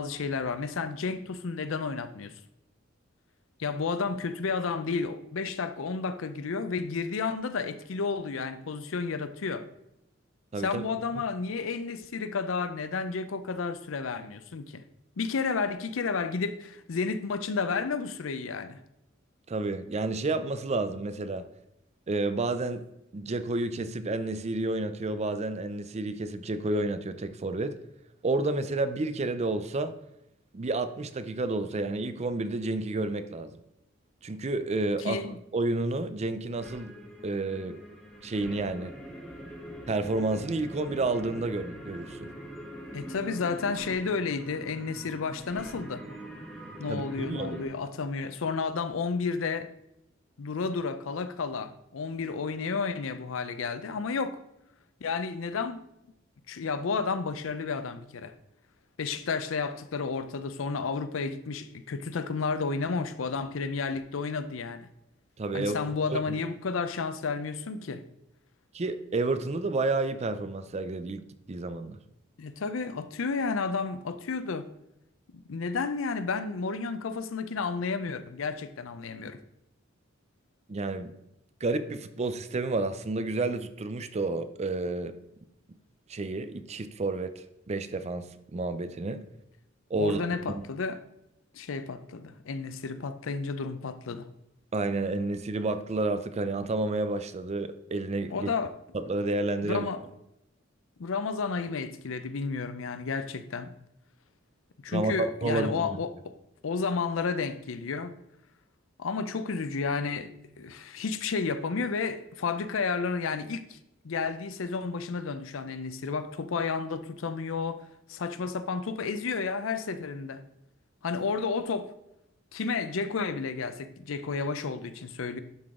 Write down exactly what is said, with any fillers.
bazı şeyler var. Mesela Cenk Tosun'u neden oynatmıyorsun? Ya bu adam kötü bir adam değil. beş dakika on dakika giriyor ve girdiği anda da etkili oluyor. Yani pozisyon yaratıyor. Tabii Sen bu tabii. adama niye En-Nesyri kadar, neden Dzeko kadar süre vermiyorsun ki? Bir kere ver, iki kere ver. Gidip Zenit maçında verme bu süreyi yani. Tabii. Yani şey yapması lazım mesela. Ee, bazen Ceko'yu kesip En-Nesyri'yi oynatıyor. Bazen En-Nesyri'yi kesip Ceko'yu oynatıyor tek forvet. Orada mesela bir kere de olsa bir altmış dakika da olsa yani ilk on birde Cenk'i görmek lazım. Çünkü e, Ki asıl oyununu Cenk'in asıl e, şeyini yani performansını ilk on bire aldığında gör, görürsün. e tabi zaten şeyde öyleydi. En-Nesyri başta nasıldı? Ne Tabii oluyor, ne bilmiyorum. oluyor, atamıyor. Sonra adam on birde dura dura kala kala on bir oynaya oynaya bu hale geldi ama yok. Yani neden? Ç- Ya bu adam başarılı bir adam bir kere. Beşiktaş'ta yaptıkları ortada. Sonra Avrupa'ya gitmiş. Kötü takımlarda oynamamış. Bu adam Premier Lig'de oynadı yani. Tabii Hani sen bu adama Everton niye bu kadar şans vermiyorsun ki? ki Everton'da da bayağı iyi performans sergiledi ilk gittiği zamanlar. E tabii atıyor yani, adam atıyordu. Neden yani, ben Mourinho'nun kafasındakini anlayamıyorum. Gerçekten anlayamıyorum. Yani garip bir futbol sistemi var. Aslında güzel de tutturmuştu o e, şeyi çift forvet beş defans muhabbetini. Orada Orada ne patladı? Şey patladı. En-Nesyri patlayınca durum patladı. aynen En-Nesyri baktılar artık hani atamamaya başladı. Eline O geçen da fırsatları değerlendiremiyor. Rama, Ramazan ayı mı etkiledi bilmiyorum yani gerçekten. Ramazan Çünkü yani o, olabilir. o, o zamanlara denk geliyor. Ama çok üzücü yani, hiçbir şey yapamıyor ve fabrika ayarları, yani ilk geldiği sezon başına döndü şu an En-Nesyri. Bak, topu ayağında tutamıyor. Saçma sapan topu eziyor ya her seferinde. Hani orada o top kime, Ceko'ya bile gelsek, Dzeko yavaş olduğu için söylüyorum.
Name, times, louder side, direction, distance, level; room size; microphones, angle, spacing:
voice 1, 0.0-2.3 3.6-9.7 10.6-14.8 15.2-18.8 35.0-35.4 42.9-46.0 46.8-49.7 50.4-54.4 55.0-55.8 56.5-58.3 59.0-64.9 65.5-68.0 72.4-74.7 75.3-79.4 90.0-91.0 91.5-94.3 98.3-98.8 99.6-100.0 101.0-103.7 104.8-106.4 106.6-108.2 109.0-110.3 110.6-113.8 114.0-117.8 118.1-120.4 121.0-121.9 122.5-125.4, left 4 dB, 80° left, 0.5 m, -31 dB
voice 2, 10.5-10.8 19.5-21.4 22.1-22.8 23.1-27.8 28.2-29.9 30.5-33.5 34.2-35.2 35.5-36.9 37.2-37.8 38.2-38.9 39.9-42.3 46.9-47.6 65.4-65.8 66.1-66.2 68.7-71.2 71.5-72.0 80.7-81.1 81.6-85.1 86.1-89.2 89.9-90.2 90.5-90.6 94.7-98.5 98.9-99.9 104.9-106.0, right 2 dB, 35° right, 0.5 m, -30 dB
sound 1, 36.6-47.6, right 1 dB, 5° left, 1.6 m, -43 dB
11.0 x 3.9 x 3.6 m
head